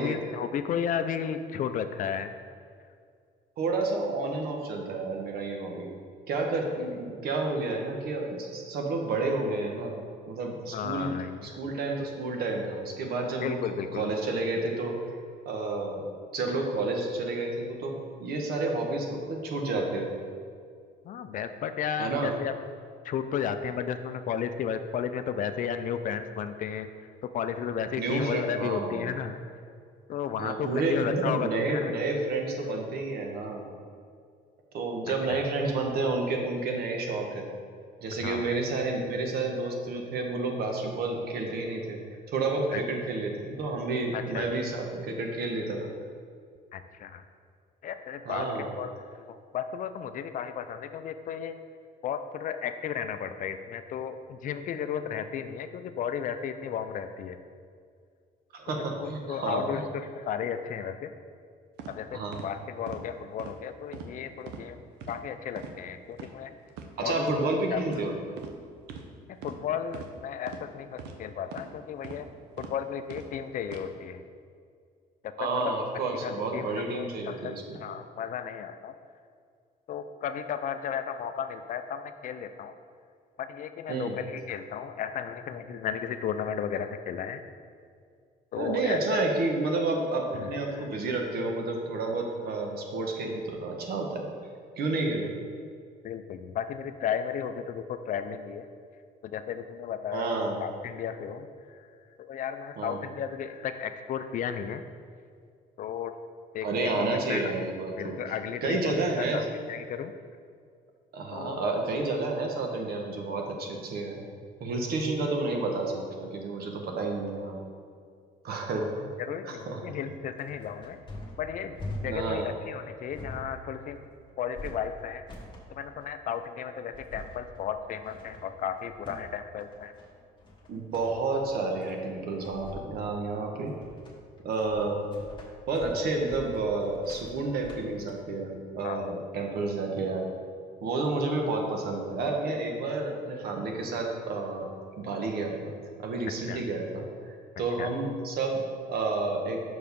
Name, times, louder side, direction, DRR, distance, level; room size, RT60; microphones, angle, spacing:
voice 1, 0.0-2.3 10.7-11.4 13.4-14.1 21.0-22.5 23.0-26.9 27.3-29.5 30.1-31.9 35.1-35.4 38.2-38.6 42.7-42.8 44.1-44.5 46.7-47.2 47.8-48.5 48.8-48.9 49.2-51.5 52.0-57.4 58.7-61.1 61.9-64.8 65.1-66.5 67.0-67.3 67.7-67.8 69.4-72.3 72.6-74.2 75.2-75.7 76.2-79.0 79.9-82.7 83.4-87.4 88.5-89.2 90.3-90.8 96.0-98.7 99.2-101.5 102.2-104.8 105.8-106.1 106.5-107.7 108.0-110.1 111.3-111.8 119.2-121.0 121.4-121.8 122.0-124.0 124.4-125.2 125.7-129.9 138.8-139.2 146.5-146.6 147.8-147.9, left 8 dB, 50° left, 10 dB, 0.4 m, -34 dB
voice 2, 3.6-5.9 6.3-11.1 11.4-13.6 13.9-15.0 15.4-16.0 16.3-20.1 22.0-22.3 28.0-29.1 30.4-33.7 34.7-37.5 38.0-42.0 42.3-45.9 48.2-48.7 58.5-59.8 62.1-62.4 67.0-68.1 75.4-77.8 83.9-84.2 88.6-94.3 94.8-95.3 100.1-100.6 102.8-103.0 106.6-108.2 108.6-109.4 111.1-114.2 114.6-117.6 118.4-119.1 119.4-119.8 122.0-122.5 130.7-133.8 134.4-135.1 135.7-140.3 140.8-147.1 147.6-148.6 148.9-149.6, right 3 dB, 65° right, 2 dB, 1.1 m, -30 dB
sound 1, 61.8-61.9 62.3-62.5 62.9-63.0 63.4-63.6 63.9-64.1 64.5-64.6 65.0-65.2 65.6-65.8 66.1-66.3 66.7-66.9 67.3-67.4 67.9-68.1 68.4-68.5 68.9-69.0 69.4-69.6 69.9-70.1 70.5-70.6 71.0-71.1 71.5-71.7 72.0-72.2 72.6-72.7 73.1-73.3 73.7-73.8, right 6 dB, 85° right, 0.7 m, -42 dB
sound 2, 119.6-138.1, left 1 dB, 30° left, 1.2 m, -44 dB
6.3 x 4.8 x 5.2 m, 2.2 s
cardioid pair, 110°, 17 cm